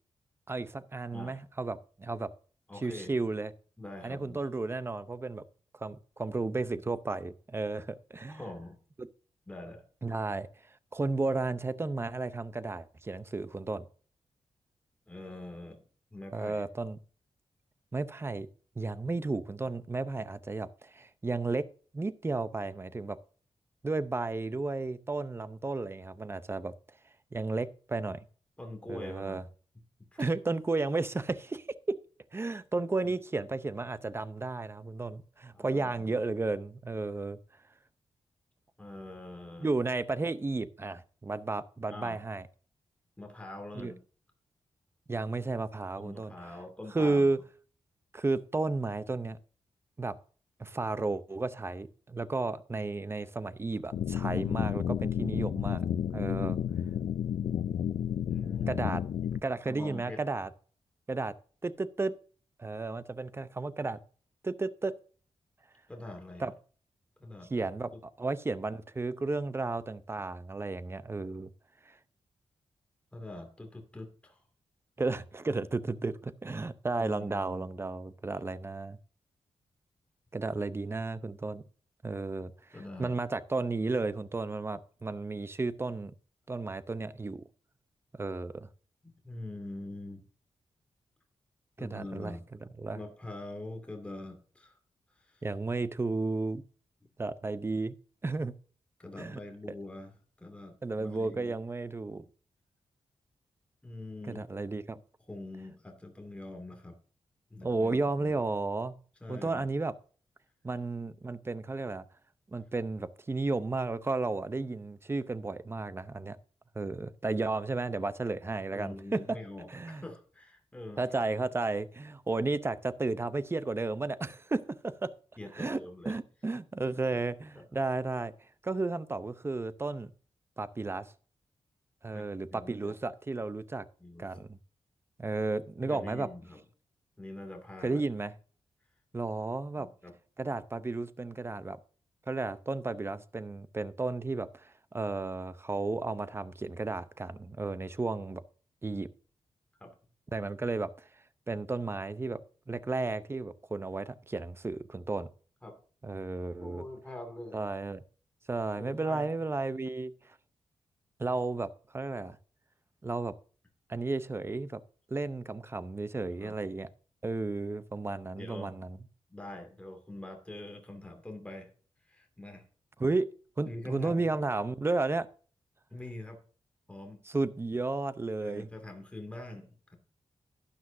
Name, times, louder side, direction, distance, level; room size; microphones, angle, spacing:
voice 1, 0.5-2.3 2.8-3.5 4.0-5.4 5.8-8.4 10.0-10.5 10.9-13.9 16.3-17.0 17.9-18.5 18.8-21.7 21.9-23.2 23.8-26.7 27.3-28.2 28.9-29.4 30.2-32.0 32.3-37.4 39.6-42.4 43.7-43.9 45.1-46.3 46.9-47.4 48.1-49.4 50.0-50.2 50.6-55.8 56.1-56.6 58.7-59.0 59.4-60.5 61.1-61.3 61.6-62.1 62.6-64.0 64.4-64.9 66.4-66.5 67.5-71.5 71.9-72.0 75.0-79.0 80.3-81.6 82.0-82.5 83.0-86.1 86.5-87.4 88.1-88.7 91.8-92.3 92.8-93.0 95.4-96.6 97.2-97.9 98.2-98.5 99.2-99.4 100.8-102.2 104.3-105.0 107.6-108.9 109.3-109.9 110.6-112.0 112.5-116.4 116.8-119.4 119.7-120.0 121.0-125.1 125.5-128.3 128.6-130.1 130.6-131.1 132.0-133.8 134.2-134.6 135.2-136.3 137.8-138.3 139.1-139.9 140.4-141.8 142.3-148.4 148.8-149.1 150.3-151.1 151.5-152.4 152.7-155.3 156.0-156.8 157.5-158.0 158.5-160.1 161.2-162.4 163.0-163.3 163.9-164.8 165.1-166.9 167.2-169.0 173.0-173.3 173.6-175.3 177.3-178.7, right 3 dB, 20° right, 0.7 m, -33 dB
voice 2, 2.7-3.1 3.8-4.4 8.3-8.8 9.5-9.8 15.1-15.8 16.1-16.6 28.6-29.4 30.1-30.2 33.0-33.2 35.5-36.2 38.8-39.7 41.9-42.2 43.2-44.0 46.0-47.3 58.3-58.8 59.6-60.2 65.9-66.5 67.2-67.5 67.9-68.0 73.1-74.4 76.9-77.6 82.7-83.1 89.0-90.2 91.8-92.4 92.9-94.8 95.2-95.4 99.0-100.1 100.4-101.6 103.8-104.5 105.3-107.0 107.5-108.3 109.2-109.6 118.7-121.0 125.4-126.1 127.5-127.6 132.1-132.2 132.5-132.9 134.0-134.3 135.8-136.6 137.2-138.0 139.8-140.1 149.8-149.9 155.6-155.7 156.6-157.6 158.7-159.4 166.4-166.5 168.4-168.7 169.3-171.7 172.1-172.6 173.6-174.3 175.9-176.4 176.9-177.2 178.4-180.0, left 2 dB, 10° left, 2.4 m, -44 dB
sound 1, 53.9-59.4, left 9 dB, 75° left, 0.4 m, -31 dB
12.0 x 9.9 x 2.7 m
wide cardioid pair, 110°, 11 cm